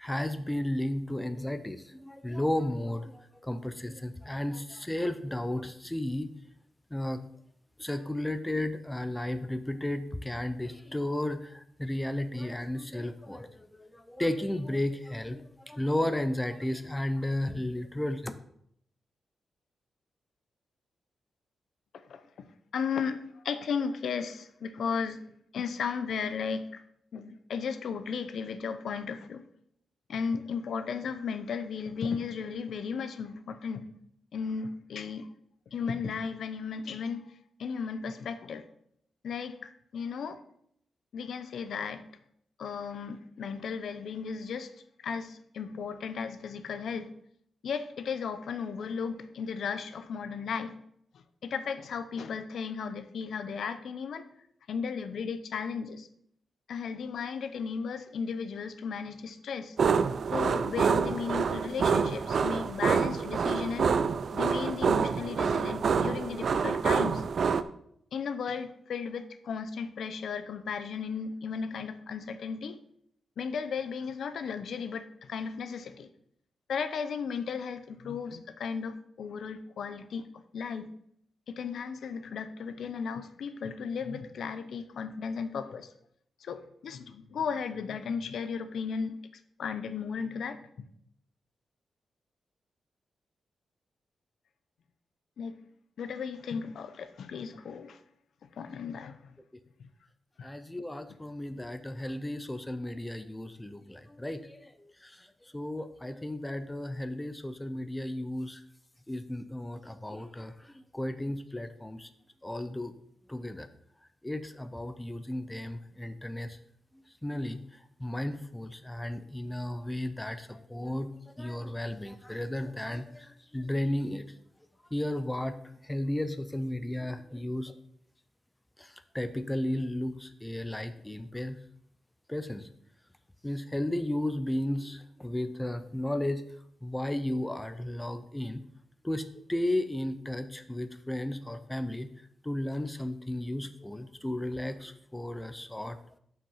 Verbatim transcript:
has been linked to anxieties, low mood, compensations, and self-doubt. See, uh, circulated uh, life repeated can distort reality and self-worth. Taking break help lower anxieties and uh, literally. Um, I think yes, because in somewhere like I just totally agree with your point of view. And importance of mental well-being is really very much important in the human life and human even in human perspective. Like you know, we can say that um, mental well-being is just as important as physical health. Yet it is often overlooked in the rush of modern life. It affects how people think, how they feel, how they act, and even handle everyday challenges. A healthy mind it enables individuals to manage the stress, to build the meaningful relationships, make balanced decisions, and remain the emotionally resilient during the difficult times. In a world filled with constant pressure, comparison, and even a kind of uncertainty, mental well-being is not a luxury but a kind of necessity. Prioritizing mental health improves a kind of overall quality of life. It enhances the productivity and allows people to live with clarity, confidence, and purpose. So just go ahead with that and share your opinion, expand it more into that. Like whatever you think about it, please go upon in that. As you asked from me that a healthy social media use look like, right? So I think that uh, healthy social media use is not about uh, quitting platforms all do, together. It's about using them internationally, mindful, and in a way that support your well-being rather than draining it. Here, what healthier social media use typically looks uh, like in pa- patients. Means healthy use begins with uh, knowledge why you are logged in, to stay in touch with friends or family, to learn something useful, to relax for a short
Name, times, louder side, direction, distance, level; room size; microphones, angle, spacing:
voice 1, 0.0-6.3 6.9-7.3 7.8-18.3 100.4-108.6 109.1-112.1 112.4-112.9 113.3-113.7 114.2-116.6 116.9-124.2 124.9-127.8 128.8-131.6 132.3-132.7 133.4-136.4 136.8-138.6 139.0-142.1 142.4-146.0, left 1 dB, 10° left, 0.5 m, -34 dB
voice 2, 22.7-25.2 25.5-26.8 27.1-29.4 30.1-33.9 34.3-35.3 35.7-37.2 37.6-38.7 39.2-39.6 39.9-40.4 41.1-42.0 42.6-44.7 45.0-47.1 47.6-50.8 51.4-54.3 54.7-56.1 56.7-59.8 60.3-63.9 64.3-67.2 68.1-72.8 73.4-76.1 76.7-80.3 80.5-80.9 81.5-85.9 86.4-89.2 89.6-90.9 95.4-95.6 96.0-98.0 98.6-99.3 100.4-100.5, left 6 dB, 70° left, 0.6 m, -35 dB
sound 1, 59.8-67.6, right 6 dB, 55° right, 0.4 m, -27 dB
7.1 x 5.9 x 5.6 m
wide cardioid pair, 160°, 0 cm